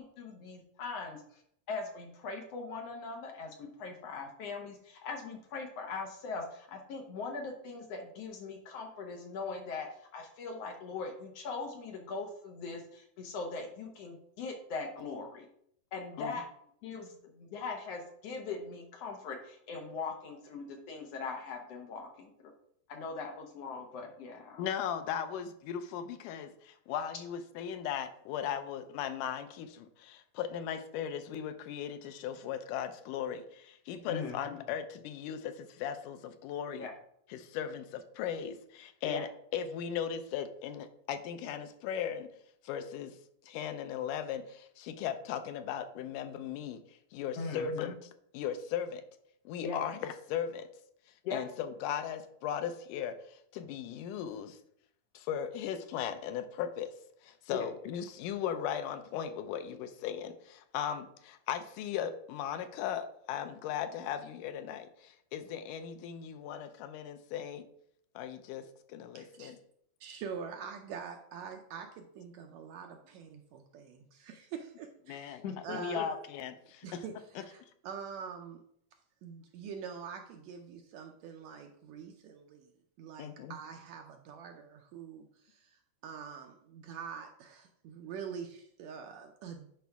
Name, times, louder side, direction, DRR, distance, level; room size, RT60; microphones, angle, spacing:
voice 1, 0.0-1.4 1.7-15.5 15.9-16.5 16.8-22.5 22.9-24.6 34.1-34.4 36.8-36.9 39.1-39.2 47.4-47.9 49.6-49.8 51.2-51.5 57.5-57.7 75.4-76.1, left 4 dB, 65° left, 3 dB, 1.8 m, -40 dB
voice 2, 24.6-36.9 37.3-42.3 42.6-43.2 43.5-46.8 47.1-47.9 48.3-49.0 49.5-50.7 51.3-54.6 55.1-56.9 57.2-67.6 68.2-69.6 75.1-75.4 75.7-77.0 77.4-77.5 83.2-83.6, left 9 dB, 85° left, 9 dB, 2.2 m, -37 dB
voice 3, 69.1-69.5 70.0-76.2 76.8-78.6 79.2-82.7 83.0-89.7, right 6 dB, 75° right, 4 dB, 1.7 m, -45 dB
10.5 x 5.1 x 3.5 m, 0.70 s
omnidirectional pair, 3.6 m